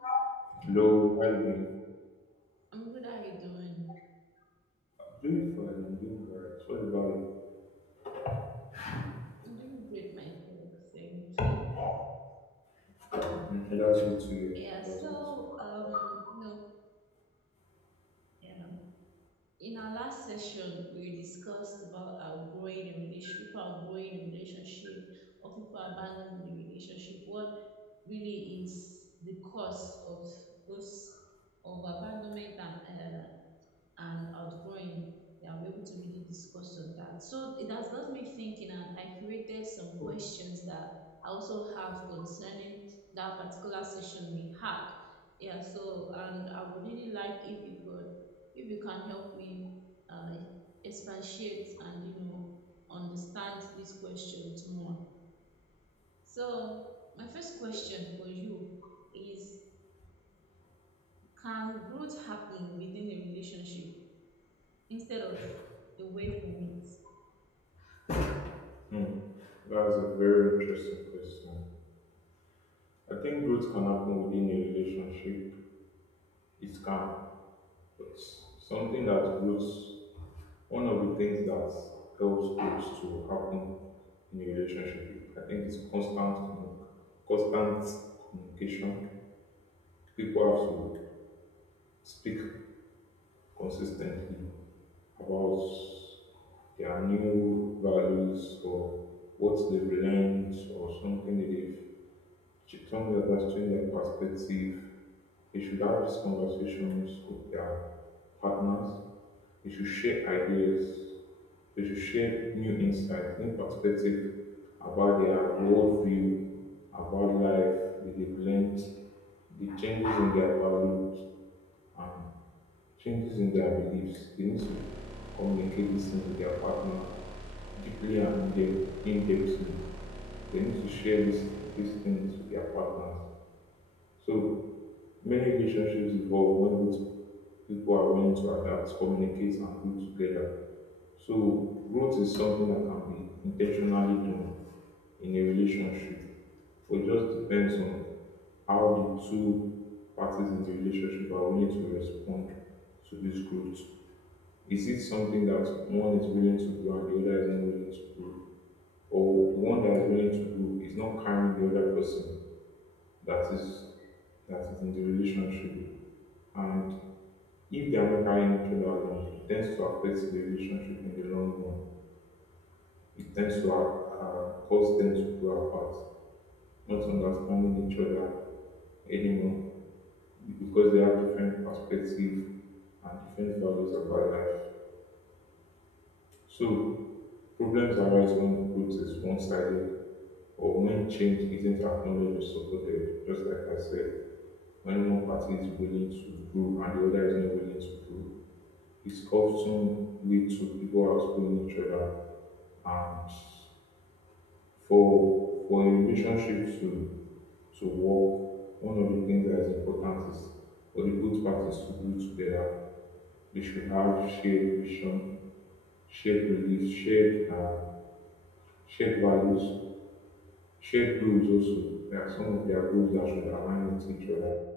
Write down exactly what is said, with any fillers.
Hello, how you doing? I'm good. How you doing? I'm doing fine, I'm doing alright. What about you? I'm doing great myself. Same to you. Mm, that's good to hear. Yeah. That's good to So, hear. um, you know, yeah. In our last session, we discussed about outgrowing a relationship, people outgrowing a relationship, or people abandoning the relationship. What really is the cause of those of abandonment and uh, and outgrowing. Yeah, we're able to really discuss on that. So it has got me thinking, and I curated some Oh, questions that I also have concerning that particular session we had. Yeah, so and I would really like if you could, if you can help me uh, expatiate and you know understand these questions more. So my first question for you is: can growth happen within a relationship instead of away from it? hmm. That's a very interesting question. I think growth can happen within a relationship. It can. But something that grows, one of the things that helps growth to happen in a relationship, I think it's constant, commu- constant communication. People have to speak consistently about their new values or what they've learned or something that they've something that has changed their perspective. They should have these conversations with their partners. They should share ideas. They should share new insight, new perspective about their worldview, about life that they've learned, the changes in their values and changes in their beliefs. They need to communicate this thing with their partner deeply and in in depthly. They need to share this, these things with their partners. So many relationships evolve when both people are willing to adapt, communicate, and grow together. So growth is something that can be intentionally done in a relationship. But it just depends on how the two parties in the relationship are willing to respond to this growth. Is it something that one is willing to do and the other is not willing to do? Or one that is willing to do is not carrying the other person that is that is in the relationship? And if they are not carrying each other along, it tends to affect the relationship in the long run. It tends to uh, cause them to grow apart, not understanding each other anymore because they have different perspectives and different values about life. So problems arise when growth is one-sided or when change isn't acknowledged or supported, just like I said. When one party is willing to grow and the other is not willing to grow, it's often lead to people outgrowing each other. And for for a relationship to to work, one of the things that is important is for the both parties to grow together. They should have shared vision, shared beliefs, shared uh, shared values, shared goals also. There are some of their goals that should align with each other.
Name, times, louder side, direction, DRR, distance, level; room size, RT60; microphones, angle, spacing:
voice 1, 0.6-1.7 5.2-7.2 8.1-8.4 8.7-9.1 11.4-11.9 13.1-14.6 14.9-15.0 15.8-15.9 23.3-23.4 40.0-40.1 68.1-68.3 68.9-69.1 69.6-71.6 73.1-75.4 76.6-77.1 78.2-78.4 78.7-79.9 80.7-81.6 82.2-83.7 84.3-85.2 85.5-86.7 87.3-87.8 88.3-89.0 90.2-90.9 92.2-92.5 93.6-94.5 95.2-96.1 96.8-98.9 99.4-101.7 102.7-104.8 105.5-107.8 108.4-108.8 109.6-110.8 111.8-114.2 114.8-116.3 116.9-117.7 118.0-118.9 119.5-121.0 122.0-122.3 123.0-124.8 125.4-127.1 127.8-128.8 129.0-129.8 130.5-133.2 134.3-134.5 135.2-137.0 137.7-140.5 141.3-144.5 145.2-146.2 146.9-148.0 148.7-149.6 150.2-152.5 153.1-153.7 154.7-158.3 159.1-162.3 163.2-163.8 164.5-165.9 166.5-166.9 167.7-171.8 173.2-175.9 176.9-178.3 179.1-179.6 180.4-182.4 183.0-184.5 186.5-186.9 187.6-189.9 190.6-194.1 194.8-198.3 199.0-202.1 202.8-203.6 204.9-205.3 205.7-207.1 207.8-208.3 208.8-210.4 210.9-212.7 213.5-215.2 216.1-217.8 218.9-219.7 220.8-224.5, left 2 dB, 35° left, 1 dB, 0.4 m, -29 dB
voice 2, 2.7-3.9 9.4-11.7 14.5-16.6 18.4-18.8 19.6-27.6 28.0-28.9 29.2-31.1 31.6-33.3 34.0-35.1 35.4-40.9 41.2-42.8 43.1-44.9 45.4-48.1 48.5-49.7 50.1-50.5 50.8-52.5 52.9-55.0 56.3-56.8 57.1-58.7 59.1-59.5 61.4-64.0 64.9-65.5 66.0-66.7, right 2 dB, 80° right, 3 dB, 0.4 m, -42 dB
sound 1, 124.6-133.8, equal, 30° right, 0.6 m, -44 dB
2.8 x 2.4 x 3.4 m, 1.4 s
head